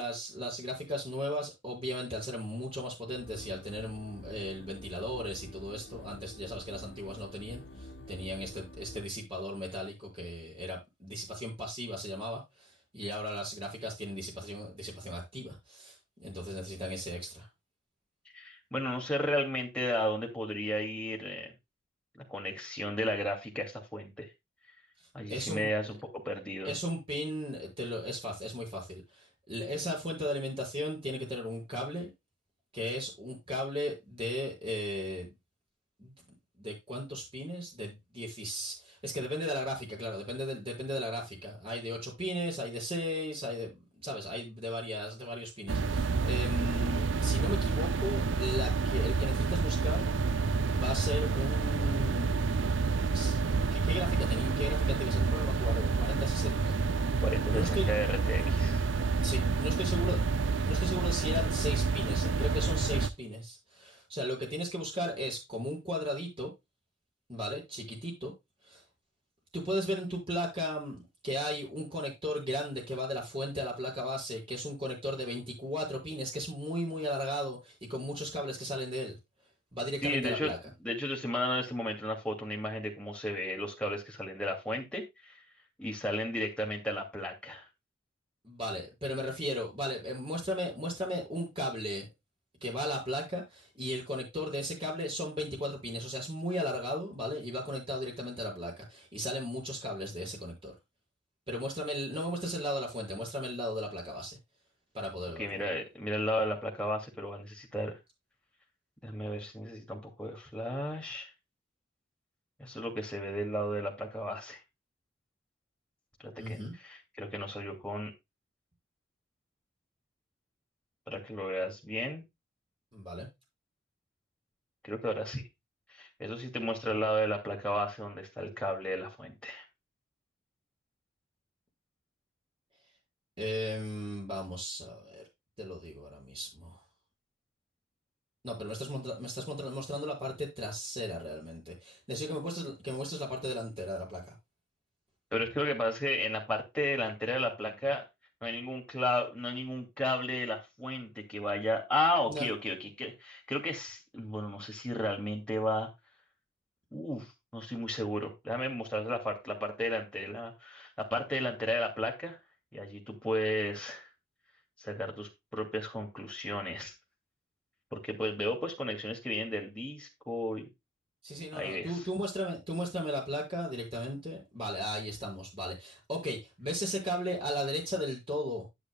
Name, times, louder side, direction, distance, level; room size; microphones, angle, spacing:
voice 1, 0.0-17.5 25.3-25.7 26.6-32.1 32.7-35.3 36.0-36.1 36.6-50.0 50.7-52.4 53.1-53.4 53.7-56.8 57.0-57.2 57.5-57.9 58.4-58.5 59.2-60.2 60.7-66.5 67.3-68.3 68.6-68.8 69.5-79.1 79.7-80.6 88.4-92.1 92.6-100.7 101.5-104.4 104.9-105.6 116.4-116.7 122.9-123.3 133.4-135.2 135.6-136.8 138.4-144.3 152.2-152.5 171.2-178.7, equal, 30° right, 6.2 m, -36 dB
sound 1, 3.1-9.0, left 1 dB, 60° left, 2.8 m, -48 dB
voice 2, 18.3-21.5 22.3-24.3 25.1-26.0 26.2-26.7 57.2-58.8 80.0-80.5 80.8-85.4 85.8-87.6 105.4-108.0 109.0-111.3 112.6-114.6 116.2-118.1 121.1-122.2 124.8-125.4 125.9-129.6 145.3-148.0 148.4-155.9 156.9-162.4 162.7-164.1 164.8-166.9 167.9-170.6 171.5-172.0, left 1 dB, 5° left, 2.5 m, -34 dB
sound 2, 45.7-63.1, right 4 dB, 75° right, 0.6 m, -29 dB
10.0 x 9.9 x 2.3 m
head